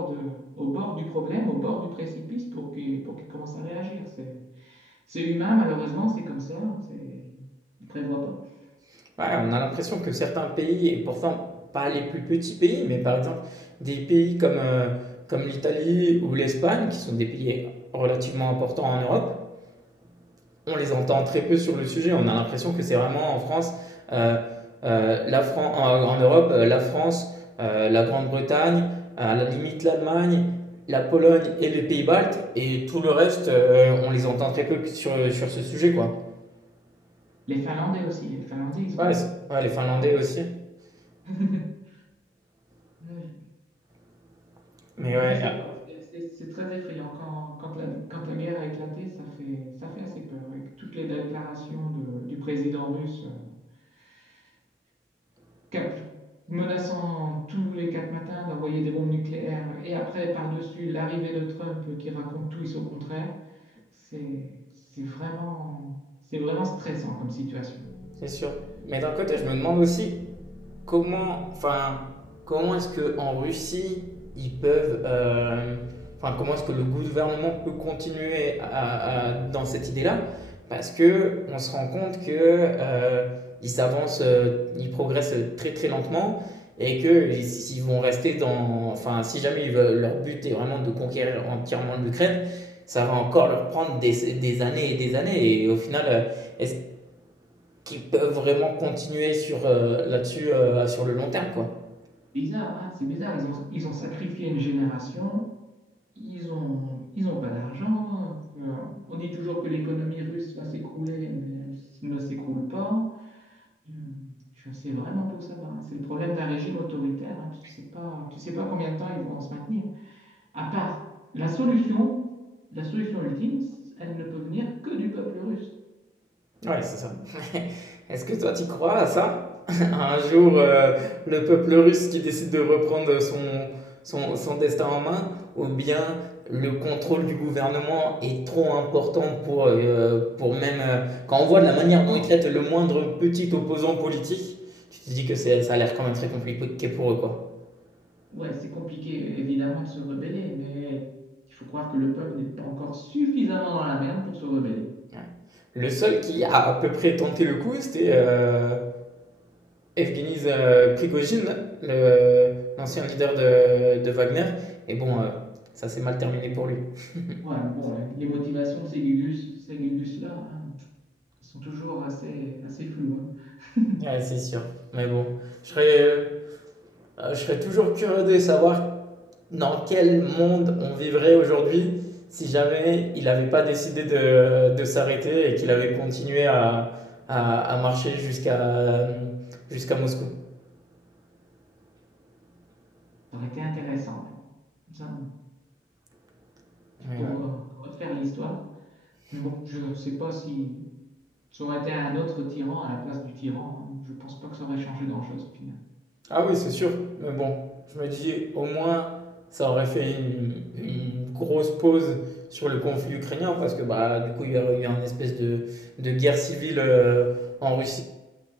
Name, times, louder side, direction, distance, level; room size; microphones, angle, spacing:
voice 1, 0.0-7.5 7.9-8.4 37.5-39.2 39.9-40.2 41.2-41.7 43.0-43.4 45.1-53.6 54.1-54.3 55.7-56.1 56.5-63.3 64.1-64.6 64.9-66.0 66.3-67.9 102.3-105.5 106.2-113.5 113.9-121.0 121.3-122.3 122.7-125.7 127.1-127.2 142.1-142.2 148.3-151.1 151.5-154.9 167.4-170.8 171.4-174.0 193.3-194.3 194.9-195.3 197.2-198.6 199.3-200.8 201.5-205.8, equal, 40° right, 2.0 m, -30 dB
voice 2, 9.2-19.4 20.7-30.6 30.9-36.3 39.0-40.6 45.0-45.5 68.2-70.3 70.9-72.1 72.5-74.1 74.4-96.9 97.9-101.8 126.6-144.5 144.9-147.5 155.1-155.3 155.7-158.9 160.0-165.5 165.8-167.4 174.0-176.4 177.2-179.0 179.5-187.0 187.3-190.4 197.0-197.3 206.3-209.2 209.5-218.0, right 1 dB, 20° right, 1.0 m, -23 dB
sound 1, 67.8-80.5, left 1 dB, 10° left, 1.2 m, -45 dB
9.1 x 6.3 x 3.5 m
head